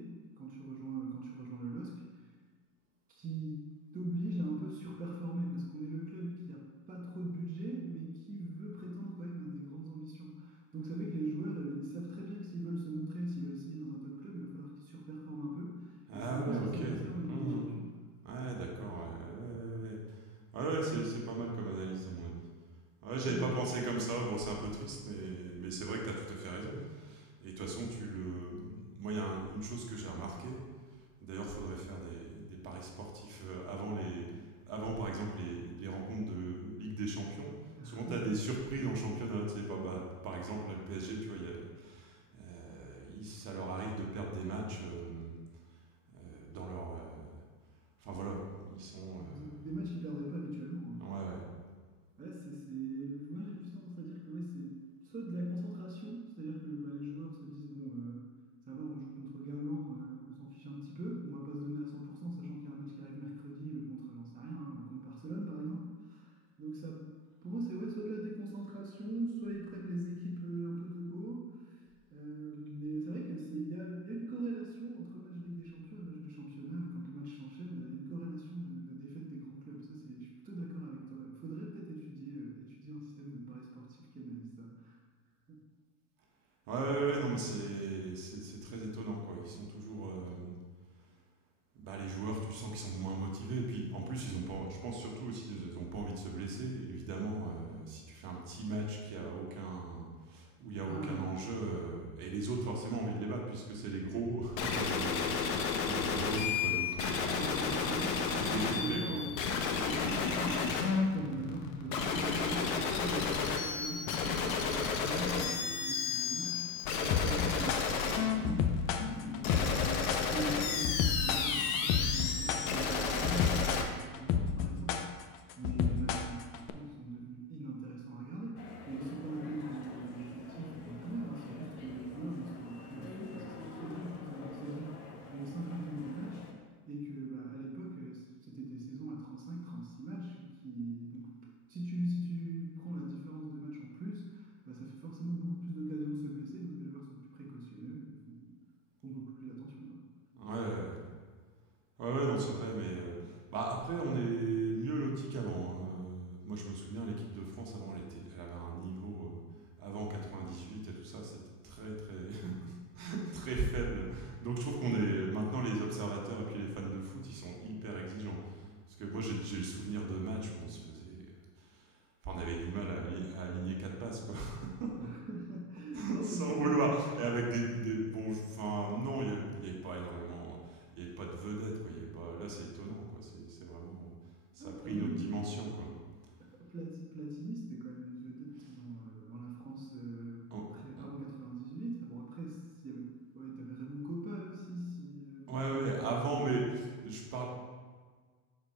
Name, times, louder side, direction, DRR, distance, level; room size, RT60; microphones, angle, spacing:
voice 1, 0.0-2.0 3.1-3.6 3.9-18.0 23.2-23.7 37.8-38.2 49.2-51.1 52.2-58.3 58.7-67.0 67.4-71.8 72.1-85.0 85.5-85.6 86.9-87.4 100.9-101.5 107.2-109.3 109.8-116.7 117.0-118.9 119.2-125.0 125.6-136.4 136.9-141.3 141.7-148.5 149.0-150.0 164.9-165.0 175.0-177.1 184.6-185.7 186.4-193.1 193.3-196.4, right 1 dB, 20° right, -3 dB, 1.1 m, -41 dB
voice 2, 16.1-17.0 17.3-17.7 18.2-20.2 20.5-22.4 23.0-30.6 31.2-34.3 34.7-37.5 37.8-45.4 46.1-47.4 48.0-49.7 51.0-51.4 86.7-90.5 91.7-107.9 108.3-109.2 150.3-151.0 152.0-159.4 159.8-161.4 161.6-168.7 169.0-171.3 171.6-171.8 172.2-175.1 175.9-184.1 184.5-185.9 188.6-188.7 190.5-190.6 195.5-197.5, right 3 dB, 50° right, 0 dB, 1.6 m, -38 dB
sound 1, 104.6-123.8, left 5 dB, 65° left, 1.0 m, -33 dB
sound 2, 117.1-126.7, left 7 dB, 30° left, 0.4 m, -32 dB
sound 3, 128.6-136.5, left 3 dB, 85° left, 1.1 m, -48 dB
6.5 x 4.5 x 4.4 m, 1.5 s
hypercardioid pair, 105°, 44 cm